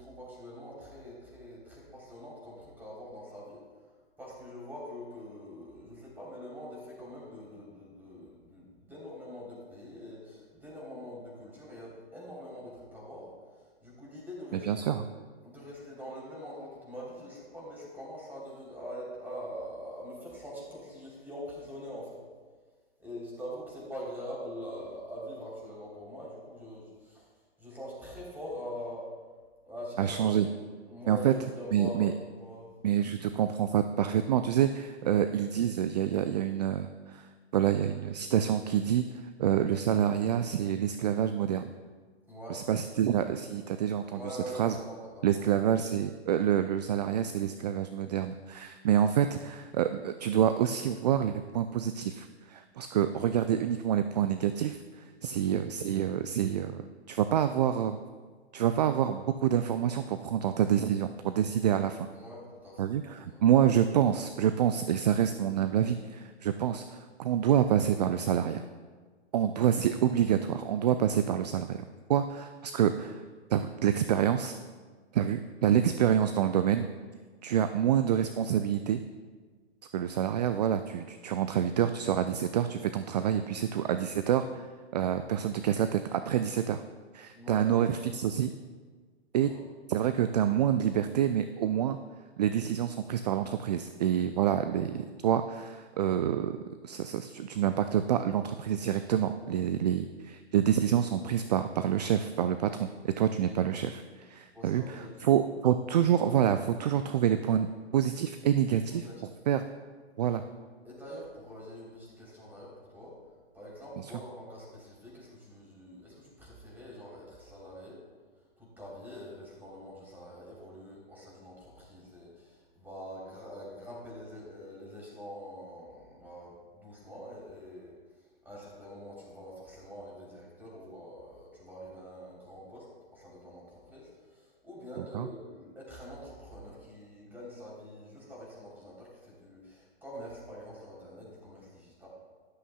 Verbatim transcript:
comportement très, très, très passionnant comme truc à avoir dans sa vie. Parce que je vois que, que je sais pas, mais le monde est fait quand même de, de, de, de, d'énormément de pays, d'énormément de cultures, il y a énormément de trucs à voir. Du coup, l'idée de Mais bien rester, sûr. de rester dans le même endroit toute ma vie, je sais pas, mais je commence à, devenir- à, être- à- à me faire sentir comme si je suis emprisonné en fait. Et je t'avoue que c'est pas agréable à, à vivre actuellement pour moi. Du coup, je, je, je sens très fort à, à À chercher changer. Et en mon fait, identité, mais, voilà. mais, Voilà. mais je te comprends fa- parfaitement. Tu sais, euh, ils disent, il y a, il y a- il y a une, euh, voilà, il y a une citation qui dit, euh, le salariat, c'est l'esclavage moderne. Je ne sais pas Ouais, si tu as, si t'as déjà entendu ouais, cette ouais, phrase. totalement, totalement. L'esclavage, c'est euh, le, le salariat, c'est l'esclavage moderne. Mais en fait, euh, tu dois aussi voir les points positifs. Parce que regarder uniquement les points négatifs, c'est, euh, c'est, euh, c'est, euh, tu vas pas avoir, euh, tu vas pas avoir beaucoup d'informations pour prendre ta décision, pour décider à la fin. Ouais, tout à T'as vu? fait, tout à fait. Moi, je pense, je pense, et ça reste mon humble avis, je pense qu'on doit passer par le salariat. On doit, c'est obligatoire, on doit passer par le salariat. Pourquoi? Parce que tu as de l'expérience, tu as vu, tu as l'expérience dans le domaine, tu as moins de responsabilités, parce que le salariat, voilà, tu, tu, tu rentres à huit heures, tu sors à dix-sept heures, tu fais ton travail et puis c'est tout. À dix-sept heures, euh, personne ne te casse la tête. Après dix-sept heures, tu as un Ouais, horaire fixe aussi, et c'est vrai que tu as moins de liberté, mais au moins les décisions sont prises par l'entreprise. Et voilà, les, toi, euh, ça- ça- tu, tu n'impactes pas l'entreprise directement. Les, les- les décisions sont prises par, par le chef, par le patron. Et toi, tu n'es pas le chef. ouais, T'as c'est vu? vrai. Faut, faut toujours, voilà, faut toujours trouver les points positifs et négatifs pour Négatif. faire, voilà, Et d'ailleurs, pour, euh, j'ai une petite question d'ailleurs pour toi. Par exemple, bien toi, sûr. dans ton cas spécifique, est-ce que tu, est-ce que tu préférais genre être salarié toute ta vie et rester dans le monde du salariat, évoluer au sein d'une entreprise et bah, gra- grimper les, é- euh, les échelons bah, doucement et, et à un certain moment tu vas forcément arriver directeur ou euh, tu vas arriver à un grand poste au sein de ton entreprise ou bien D'accord. de être un entrepreneur qui gagne sa vie juste avec son ordinateur, qui fait du commerce par exemple sur internet, du commerce digital.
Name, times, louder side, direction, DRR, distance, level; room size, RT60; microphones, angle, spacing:
voice 1, 0.0-3.6 4.2-15.0 15.4-22.2 23.0-27.3 27.6-29.1 29.7-30.5 30.9-32.7 42.3-42.6 44.1-45.4 62.1-62.9 63.2-63.4 87.3-87.7 88.1-88.2 89.4-89.6 104.5-105.1 108.8-109.3 110.8-113.1 113.5-118.0 118.6-128.0 128.4-132.9 133.1-142.1, equal, 5° right, -5 dB, 3.4 m, -44 dB
voice 2, 14.5-15.0 30.0-30.5 31.1-31.3 31.7-32.1 32.8-37.3 37.5-39.0 39.4-41.7 42.5-44.8 45.2-56.8 57.1-58.0 58.5-62.1 62.8-68.6 69.3-71.8 72.1-73.2 73.5-74.5 75.1-76.9 77.4-79.0 79.9-84.6 84.9-86.8 87.1-88.5 89.3-89.5 89.9-92.0 92.4-96.6 96.8-109.1 109.5-109.6 110.2-110.4 114.0-114.1 135.0-135.3, right 9 dB, 40° right, 10 dB, 0.4 m, -27 dB
13.5 x 11.5 x 2.3 m, 1.5 s
figure-of-eight pair, 125°, 32 cm